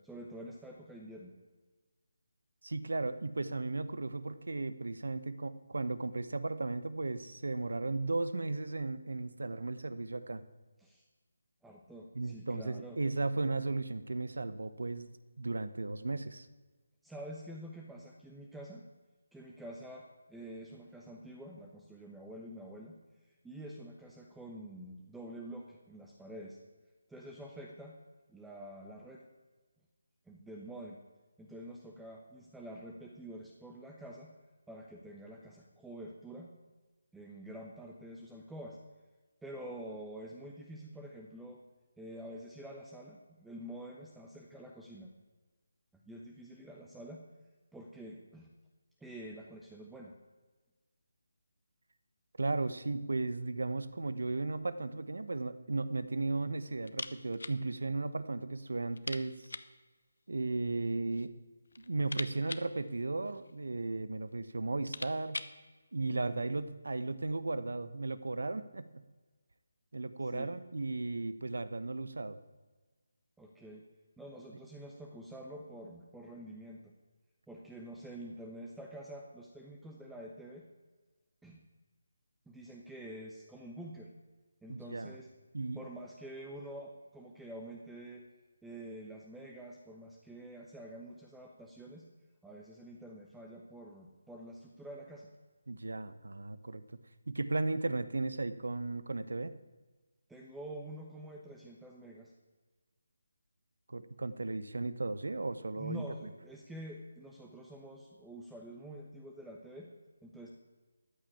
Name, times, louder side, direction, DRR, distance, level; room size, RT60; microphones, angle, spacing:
voice 1, 0.0-1.3 10.8-11.0 11.6-13.0 17.0-18.8 19.3-23.0 23.4-26.6 27.1-28.0 28.3-29.2 30.3-31.0 31.4-34.3 34.7-36.5 37.1-38.8 39.4-41.6 42.0-45.1 46.0-47.2 47.7-48.5 49.0-50.1 66.1-66.5 70.3-70.5 73.4-73.8 74.2-76.9 77.5-80.6 81.4-81.6 82.5-84.1 84.6-85.3 85.7-88.3 88.6-92.0 92.4-95.3 100.3-102.3 105.8-109.9 110.2-110.5, right 1 dB, 5° right, -1 dB, 1.0 m, -47 dB
voice 2, 2.6-10.4 12.1-15.1 15.4-16.5 52.4-59.5 60.3-61.4 61.8-65.4 65.9-69.0 69.9-72.4 84.7-85.2 85.5-85.8 95.7-96.8 97.3-99.6 103.9-106.0, right 3 dB, 75° right, 14 dB, 1.0 m, -35 dB
sound 1, 56.8-57.6 57.9-58.0 58.3-58.4 58.9-59.8 60.7-61.3 61.6-63.6 64.3-64.4 64.7-65.6, left 3 dB, 75° left, 0.9 m, -43 dB
14.0 x 6.4 x 8.7 m, 1.3 s
figure-of-eight pair, 160°, 0 cm